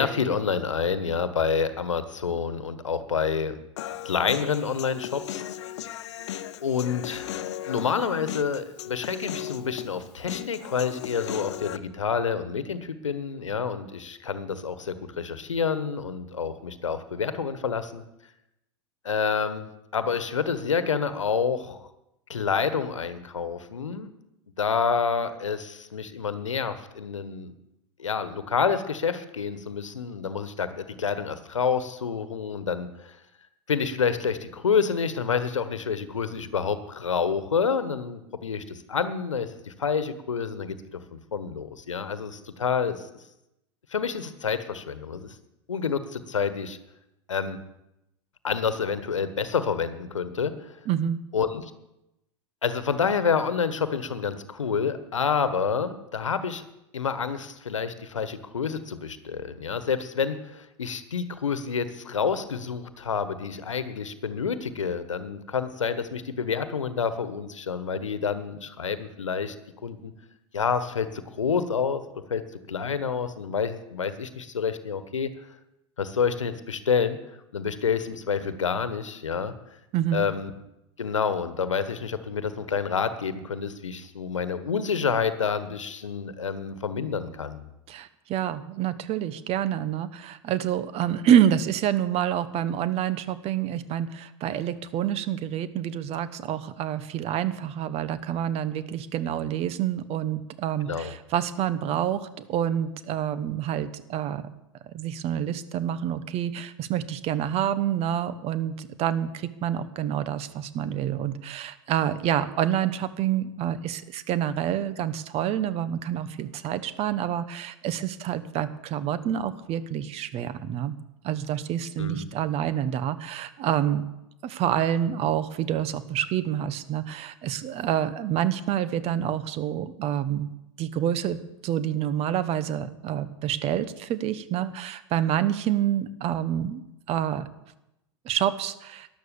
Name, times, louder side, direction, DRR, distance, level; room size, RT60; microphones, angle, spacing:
voice 1, 0.0-3.6 4.0-5.7 6.6-7.4 7.7-18.0 19.0-21.8 22.3-24.1 24.6-27.5 28.0-33.2 33.7-43.1 43.9-45.3 45.7-46.8 47.3-47.6 48.4-50.7 51.3-51.7 52.6-56.6 56.9-69.5 69.8-70.1 70.5-72.0 72.3-72.4 72.7-75.3 76.0-77.2 77.5-79.5 80.1-80.5 81.0-87.6 100.9-101.1 122.0-122.3, left 6 dB, 85° left, 12 dB, 1.3 m, -28 dB
Human voice, 3.8-11.8, left 11 dB, 70° left, 0.8 m, -36 dB
voice 2, 50.9-51.2 79.9-80.3 87.9-104.4 104.9-120.9 121.2-124.1 124.4-130.5 130.8-136.8 137.1-137.5 138.2-139.1, right 10 dB, 40° right, 14 dB, 1.2 m, -27 dB
13.0 x 11.5 x 7.0 m, 0.88 s
hypercardioid pair, 90°, 16 cm